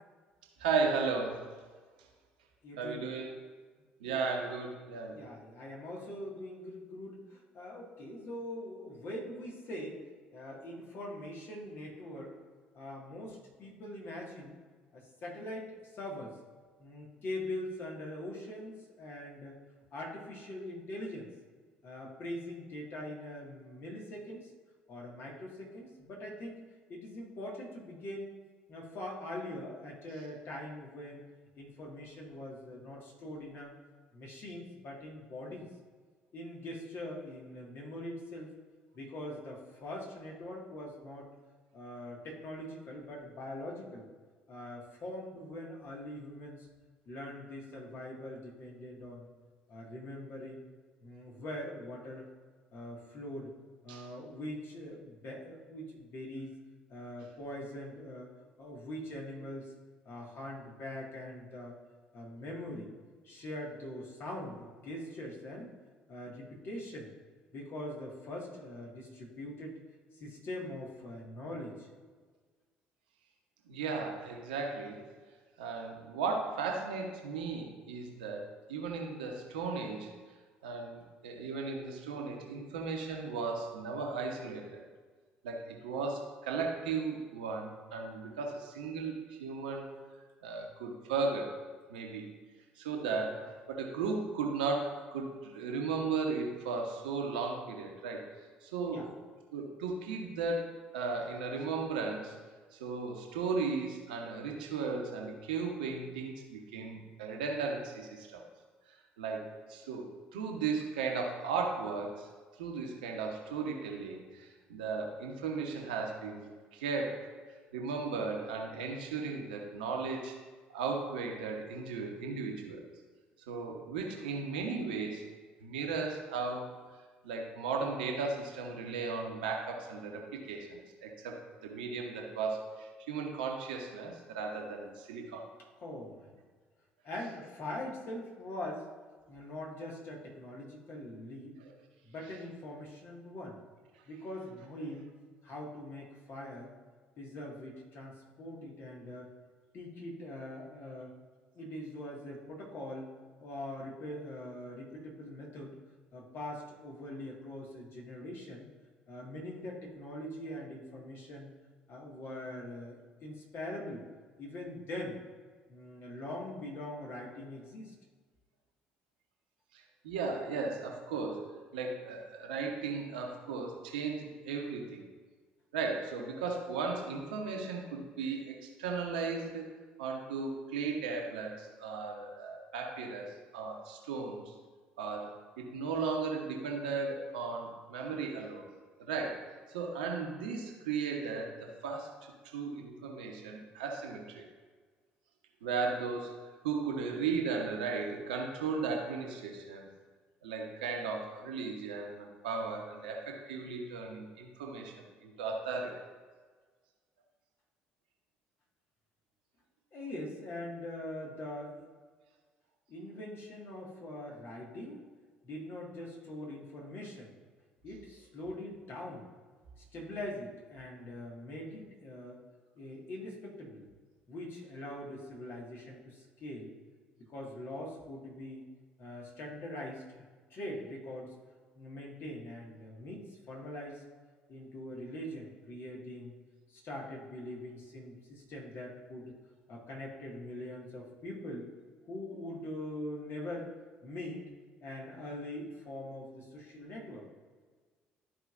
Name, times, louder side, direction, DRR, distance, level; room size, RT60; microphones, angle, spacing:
voice 1, 0.6-1.6 2.8-3.5 4.0-5.3 53.9-54.1 73.7-75.1 75.6-80.1 80.6-84.8 85.4-89.9 90.4-91.6 91.9-92.2 92.8-98.3 98.6-99.0 99.5-102.4 102.7-108.4 108.9-112.3 112.6-117.3 117.7-120.4 120.7-122.8 123.5-125.2 125.6-126.7 127.2-135.5 141.6-141.7 169.7-175.0 175.7-179.7 180.0-184.5 185.0-188.7 189.0-194.4 195.6-199.9 200.4-206.0, right 4 dB, 75° right, 1 dB, 1.0 m, -36 dB
voice 2, 2.6-3.1 4.0-4.2 5.1-10.0 10.3-12.4 12.7-14.6 14.9-16.4 16.8-19.6 19.9-21.3 21.8-24.5 24.9-26.6 26.9-28.3 28.7-31.2 31.6-33.7 34.1-35.7 36.3-38.5 38.9-41.3 41.7-44.1 44.5-46.7 47.1-49.3 49.7-50.7 51.0-52.3 52.7-53.5 53.8-56.6 56.9-58.3 58.6-59.7 60.1-61.8 62.1-62.9 63.2-65.7 66.1-67.1 67.5-69.8 70.1-71.9 93.0-93.1 98.8-99.1 135.8-136.3 137.0-138.9 139.3-141.6 142.0-143.6 144.1-145.1 145.4-146.7 147.2-149.3 149.7-151.1 151.5-153.1 153.4-155.8 156.1-158.7 159.1-161.5 161.9-164.1 164.4-165.2 165.7-167.9 209.9-211.9 212.9-215.0 215.4-217.3 217.8-219.3 219.8-222.4 222.8-223.9 224.3-226.7 227.2-228.7 229.0-230.2 230.5-231.3 231.7-234.0 234.5-236.3 236.7-239.4 239.7-241.7 242.1-243.7 244.0-244.5 244.8-247.3, left 1 dB, 50° left, -1 dB, 1.9 m, -43 dB
12.5 x 4.8 x 2.5 m, 1.5 s
figure-of-eight pair, 50°, 5 cm